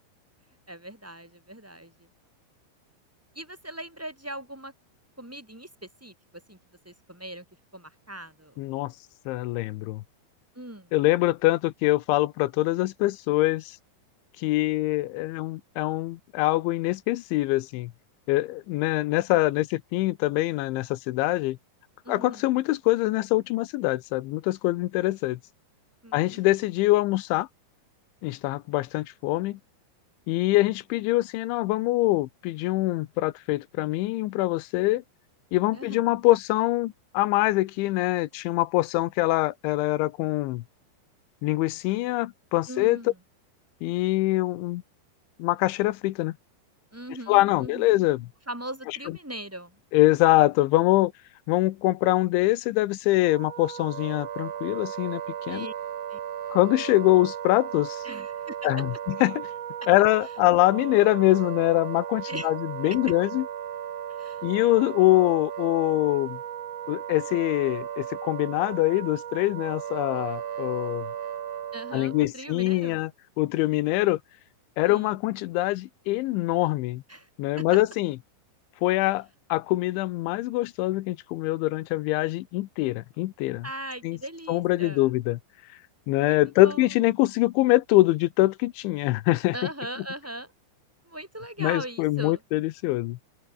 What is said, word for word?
É verdade, é verdade. E você lembra de alguma comida em específico, assim, que vocês comeram que ficou marcado? Nossa, lembro. Hum. Eu lembro tanto que eu falo pra todas as pessoas que é um é um é algo inesquecível, assim. Eh, ne nessa nesse fim também, né, nessa cidade, aconteceu Uhum. muitas coisas nessa última cidade, sabe, muitas coisas interessantes. A gente Hum. decidiu almoçar, a gente estava com bastante fome, e a gente pediu assim: "Não, vamos pedir um prato feito pra mim, um pra você, e vamos pedir Uhum. uma porção a mais aqui", né. Tinha uma porção que ela ela era com linguicinha, panceta Hum. e um macaxeira frita, né. A gente falou: "Ah, Uhum, não, uhum. beleza, O famoso acho que" trio mineiro. exato, "Vamos vamos comprar um desse, deve ser uma porçãozinha tranquila, assim, né, pequena". Sim, sim. Quando chegou os pratos, era à la mineira mesmo, né, era uma quantidade bem grande, e o o o o esse esse combinado aí dos três, né, essa o a Aham, o trio mineiro? linguicinha, o trio mineiro, era uma Sim. quantidade enorme, né. Mas assim, foi a a comida mais gostosa que a gente comeu durante a viagem inteira, inteira, Ai, sem que sombra de delícia. dúvida, né. Muito Tanto que a gente bom. nem conseguiu comer tudo, de tanto que tinha. Aham, aham. Muito legal Mas foi muito isso. delicioso.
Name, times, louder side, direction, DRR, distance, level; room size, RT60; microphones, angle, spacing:
voice 1, 0.7-2.1 3.3-4.7 5.2-6.6 6.8-7.4 7.7-8.6 10.5-10.9 22.0-22.5 25.0-25.1 26.0-26.5 35.7-36.2 42.7-43.2 46.9-48.0 48.5-49.8 55.5-55.7 56.1-56.2 58.0-58.7 62.2-62.5 62.9-63.1 64.1-64.4 71.7-73.0 74.9-75.2 77.1-77.3 77.6-77.7 83.6-85.1 86.2-86.4 86.6-86.9 89.5-90.5 91.0-92.4, right 1 dB, 5° right, 5.1 m, -40 dB
voice 2, 8.6-8.9 9.3-10.0 10.9-13.8 14.4-17.9 18.3-21.6 22.1-25.4 26.1-27.5 28.2-29.6 30.3-35.0 35.5-40.6 41.4-43.1 43.8-44.8 45.4-46.4 47.3-48.3 49.9-51.1 51.5-55.2 55.5-55.7 56.5-58.0 58.6-59.5 59.9-63.5 64.4-66.4 66.9-71.1 71.9-73.1 73.4-74.2 74.8-77.0 77.4-78.2 78.8-83.7 84.0-84.2 84.5-85.4 86.1-89.5 91.6-93.2, left 18 dB, 85° left, 3.3 m, -24 dB
Wind instrument woodwind instrument, 53.2-72.3, right 9 dB, 60° right, 1.7 m, -36 dB
open air
omnidirectional pair, 5.3 m